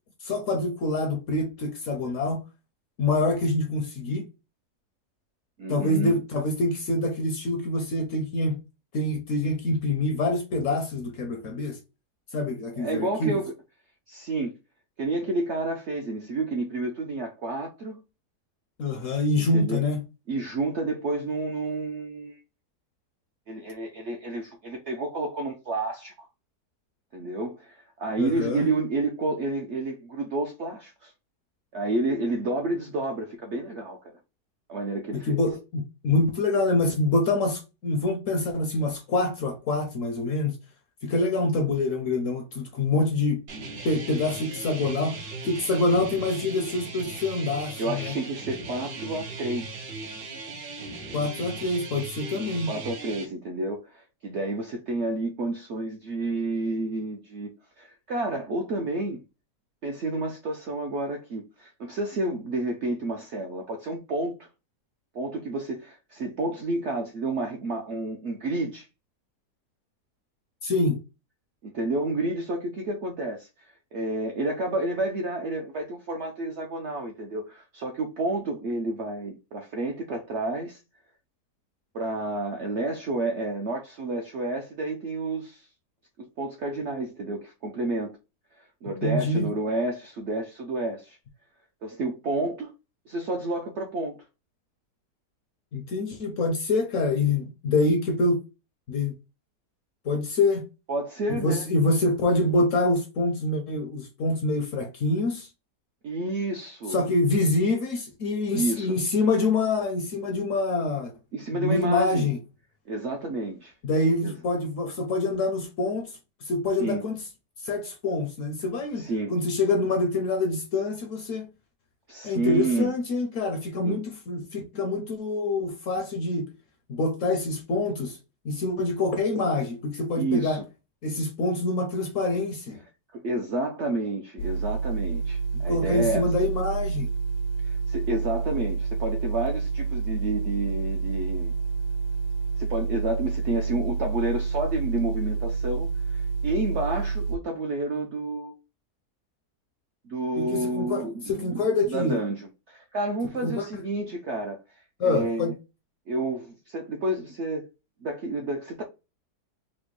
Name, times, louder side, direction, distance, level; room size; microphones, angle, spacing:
voice 1, 0.2-2.4 3.0-4.3 5.7-8.6 8.9-11.8 12.3-13.4 18.8-20.0 28.2-28.7 35.3-40.6 41.0-43.4 43.8-48.1 51.1-52.7 70.6-71.0 89.0-89.5 95.7-98.4 98.9-99.2 100.0-100.7 101.4-105.5 106.9-111.1 111.5-112.4 113.8-116.1 116.4-117.2 117.6-121.5 122.2-126.5 126.9-128.2 128.4-130.6 131.0-132.8 135.7-137.1 150.4-152.2 153.4-153.7 155.0-155.5, left 2 dB, 65° left, 0.8 m, -26 dB
voice 2, 5.6-6.2 12.8-13.5 14.1-14.5 15.0-18.0 19.4-19.8 20.3-22.4 23.5-26.3 27.1-31.1 31.7-34.2 34.7-35.4 47.8-49.9 52.7-57.5 57.8-59.2 59.8-64.5 65.1-68.9 71.6-80.8 81.9-85.7 86.2-88.1 88.8-91.2 91.8-92.7 93.1-94.2 100.9-101.7 106.0-107.1 108.5-109.0 111.3-112.3 112.9-113.7 114.2-114.4 116.8-117.0 119.0-119.3 122.1-122.9 123.8-124.0 130.2-130.6 133.1-136.3 137.6-141.5 142.6-148.6 150.0-151.5 151.9-152.4 152.7-154.6 155.0-155.5 156.1-157.7 158.0-158.8, right 2 dB, 70° right, 0.6 m, -30 dB
sound 1, 43.5-53.3, right 3 dB, 85° right, 1.5 m, -38 dB
sound 2, 134.4-147.4, right 5 dB, 85° left, 1.4 m, -28 dB
4.2 x 2.1 x 3.1 m
omnidirectional pair, 1.8 m